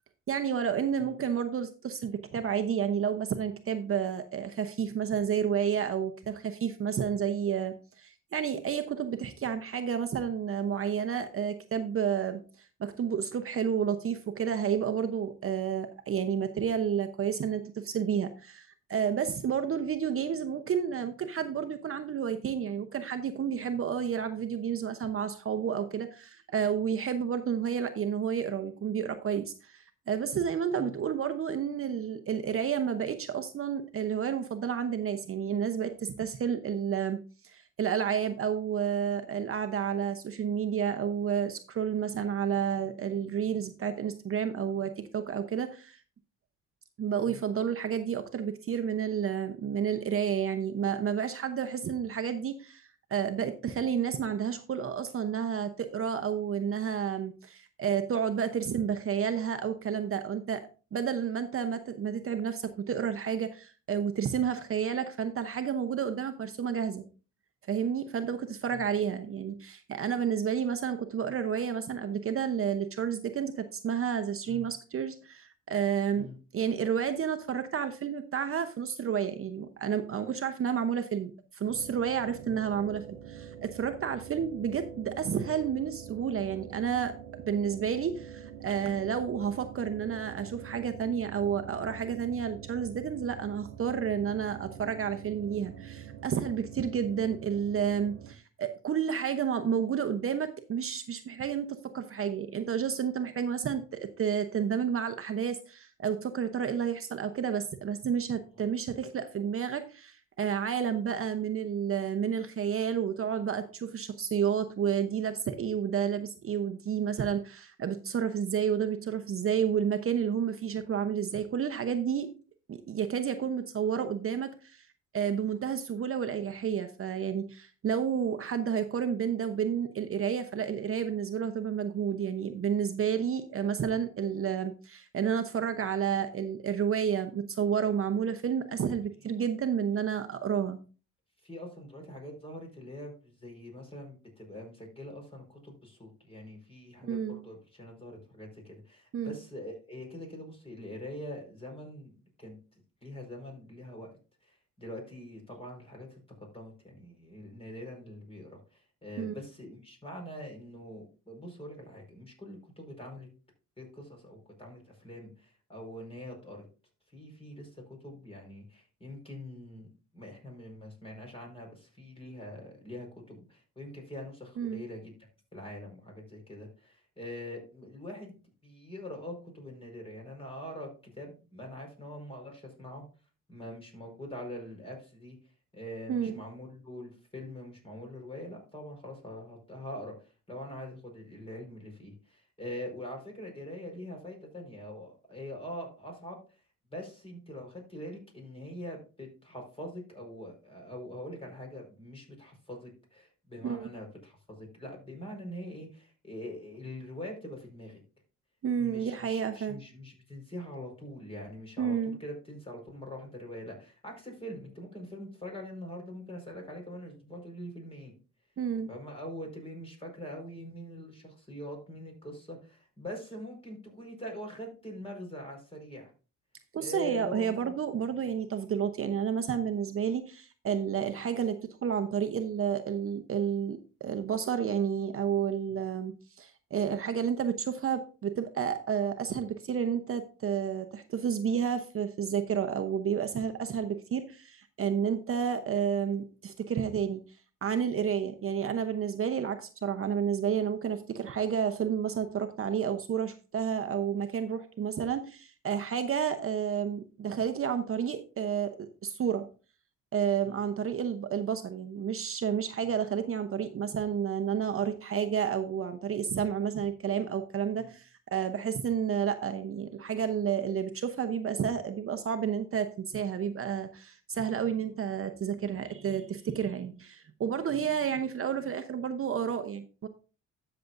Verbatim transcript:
يعني ولو ان ممكن برضه تفصل بكتاب عادي، يعني لو مثلا كتاب آه، خفيف مثلا زي رواية، او كتاب خفيف مثلا زي آه، يعني اي كتب بتحكي عن حاجة مثلا معينة، آه، كتاب آه، مكتوب باسلوب حلو ولطيف وكده، هيبقى برضه آه، يعني ماتريال كويسة ان انت تفصل بيها. آه، بس برضو الفيديو جيمز ممكن ممكن حد برضو يكون عنده الهوايتين، يعني ممكن حد يكون بيحب اه يلعب فيديو جيمز مثلا مع اصحابه او كده، آه، ويحب برضو ان هو يلع- ان هو يقرا ويكون بيقرا كويس. آه، بس زي ما انت بتقول برضو ان ال- القرايه ما بقتش اصلا الهوايه المفضله عند الناس، يعني الناس بقت تستسهل ال- الالعاب، او آه، القعده على السوشيال ميديا، او آه، سكرول مثلا على الريلز بتاعت انستجرام او تيك توك او كده. بقوا يفضلوا الحاجات دي اكتر بكتير من ال من القرايه، يعني ما ما بقاش حد بحس ان الحاجات دي آه، بقت تخلي الناس ما عندهاش خلق اصلا انها تقرا، او انها آه، تقعد بقى ترسم بخيالها او الكلام ده. وانت بدل ما انت ما ت- ما تتعب نفسك وتقرا الحاجه آه، وترسمها في خيالك، فانت الحاجه موجوده قدامك مرسومه جاهزه، فاهمني؟ فانت ممكن تتفرج عليها يعني. انا بالنسبه لي مثلا كنت بقرا روايه مثلا قبل كده ل- لتشارلز ديكنز، كانت اسمها ذا ثري ماسكترز. يعني الرواية دي أنا اتفرجت على الفيلم بتاعها في نص الرواية، يعني أنا ما كنتش عارف إنها معمولة فيلم، في نص الرواية عرفت إنها معمولة فيلم. اتفرجت على الفيلم بجد أسهل من السهولة، يعني أنا بالنسبة لي آه لو هفكر إن أنا أشوف حاجة تانية أو أقرأ حاجة تانية لتشارلز ديكنز، لا أنا هختار إن أنا أتفرج على فيلم ليها. أسهل بكتير جدا. ال كل حاجة مع- موجودة قدامك، مش مش محتاجة ان انت تفكر في حاجة، يعني انت جاست انت محتاج مثلا ت- ت- تندمج مع الأحداث، او تفكر يا ترى ايه اللي هيحصل او كده، بس بس مش هت مش هتخلق في دماغك آه، عالم بقى من ال من الخيال، وتقعد بقى تشوف الشخصيات، ودي لابسة ايه وده لابس ايه، ودي مثلا بتتصرف ازاي وده بيتصرف ازاي، والمكان اللي هم فيه شكله عامل ازاي. كل الحاجات دي يكاد يكون متصورة قدامك آه، بمنتهى السهولة والأريحية. فيعني لو حد هيقارن بين ده وبين القراية، فلا القراية بالنسبة له هتبقى مجهود. يعني بالنسبة لي آه، مثلا ال- إن أنا أتفرج على ال- الرواية متصورة ومعمولة فيلم أسهل بكتير جدا من إن أنا أقراها. في اصلا دلوقتي حاجات ظهرت اللي هي زي مثلا بتبقى مسجله اصلا الكتب بالصوت، يعني في حاجات مم. برضو ابلكيشنات ظهرت وحاجات زي كده. مم. بس هي كده كده بصي، القرايه زمن كانت ليها زمن ليها وقت. دلوقتي طبعا الحاجات اتقدمت، يعني نادرا اللي بيقرا. آه، مم. بس مش معنى انه، بص اقول لك على حاجه، مش كل الكتب اتعملت قصص او اتعملت افلام او ان هي اتقرت. في في لسه كتب يعني يمكن ما احنا م- ما سمعناش عنها، بس في ليها ليها كتب، ويمكن فيها نسخ مم. قليلة جدا في العالم وحاجات زي كده. آه، الواحد بيقرا اه الكتب النادرة، يعني انا اقرا كتاب انا عارف ان هو ما اقدرش اسمعه، ما مش موجود على الابس دي، آه، مش مم. معمول له الفيلم، مش معمول له رواية، لا طبعا خلاص ه- هت- هقرا لو انا عايز اخد ال- العلم اللي فيه. آه، وعلى فكرة القراية ليها فايدة تانية، هو- هي اه اصعب، بس انت لو خدت بالك ان هي بتحفظك، او او هقولك على حاجه، مش بتحفظك مم. بمعنى بتحفظك، لا بمعنى ان هي ايه، إيه، الروايه بتبقى في دماغك، مم. دي مش مش حقيقة مش فعلا. مش مش بتنسيها على طول، يعني مش على طول مم. كده بتنسى على طول مره واحده الروايه، لا. عكس الفيلم، انت ممكن الفيلم تتفرج عليه النهارده، ممكن اسالك عليه كمان اسبوع تقولي لي فيلم ايه، مم. فاهمة؟ او تبقي مش فاكرة قوي مين الشخصيات مين القصة، بس ممكن تكوني تا- واخدت المغزى على السريع. بص، إيه هي لو هي مثلا. برضو برضو يعني تفضيلات. يعني انا مثلا بالنسبه لي ال- الحاجه اللي بتدخل عن طريق ال ال ال البصر، يعني او ال- آه، الحاجه اللي انت بتشوفها بتبقى آه، اسهل بكتير ان انت ت- تحتفظ بيها في في الذاكره، او بيبقى سهل اسهل بكتير ان انت آم، تفتكرها تاني عن القرايه. يعني انا بالنسبه لي العكس بصراحه. انا بالنسبه لي انا ممكن افتكر حاجه، فيلم مثلا اتفرجت عليه، او صوره شفتها، او مكان روحته مثلا، آه، حاجة آم، دخلت لي عن طريق آه، الصورة، آم، مم. عن طريق الب- البصر. يعني مش مش حاجة دخلتني عن طريق مثلا ان انا قريت حاجة، او عن طريق السمع مثلا الكلام او الكلام ده. مم. آه، بحس ان لا، يعني الحاجة اللي اللي بتشوفها بيبقى سهل، بيبقى صعب ان انت تنساها، بيبقى سهل قوي ان انت تذاكرها ت- تفتكرها يعني. وبرضه هي يعني في الاول وفي الاخر برضه آراء يعني.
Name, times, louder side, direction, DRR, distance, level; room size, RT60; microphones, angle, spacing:
voice 1, 0.3-37.2 37.4-46.0 47.0-67.0 67.7-87.1 87.5-122.3 122.7-124.9 125.1-140.8 147.0-147.4 149.1-149.4 159.2-159.3 174.6-174.8 186.1-186.4 203.6-203.9 208.6-209.8 211.8-212.2 218.6-218.9 226.7-247.2 247.6-259.5 260.1-280.1, right 8 dB, 45° right, 7 dB, 0.8 m, -31 dB
sound 1, 81.7-98.4, right 9 dB, 80° right, 1.0 m, -45 dB
voice 2, 141.4-152.1 152.4-152.6 153.0-154.1 154.4-156.1 156.4-163.3 163.8-166.6 167.1-175.1 175.5-178.3 178.6-180.9 181.2-183.0 183.5-185.3 185.7-190.1 190.5-196.4 196.9-208.0 208.8-218.1 218.9-226.1 226.8-227.7 235.7-235.8 260.4-260.6 262.9-263.0 267.8-267.9 277.7-277.8, equal, 20° left, 2 dB, 4.9 m, -43 dB
12.5 x 6.9 x 2.6 m, 0.33 s
cardioid pair, 90°, 30 cm